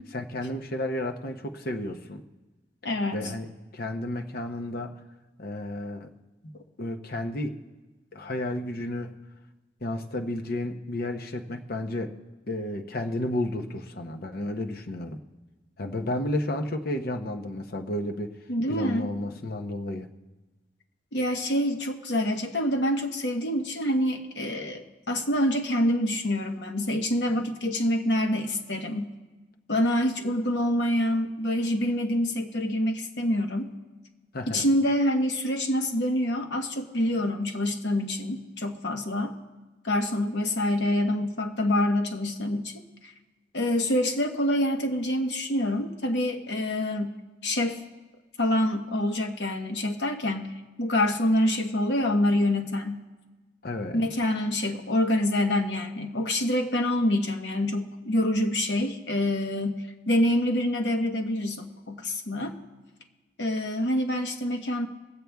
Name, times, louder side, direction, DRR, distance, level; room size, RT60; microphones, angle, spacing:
voice 1, 0.1-2.2 3.1-3.5 3.7-4.9 5.4-6.1 6.8-7.6 8.1-9.1 9.8-12.2 12.5-15.2 15.8-18.3 18.7-20.1 34.3-34.6 53.6-54.0, left 1 dB, 60° left, 4 dB, 1.0 m, -32 dB
voice 2, 2.8-3.3 18.5-19.1 21.1-29.1 29.7-33.7 34.5-39.3 39.8-42.7 43.0-43.1 43.5-47.1 47.4-47.8 48.4-50.5 50.8-53.0 53.9-62.6 63.4-64.9, left 1 dB, 80° left, 3 dB, 1.3 m, -26 dB
22.0 x 7.8 x 3.5 m, 1.2 s
head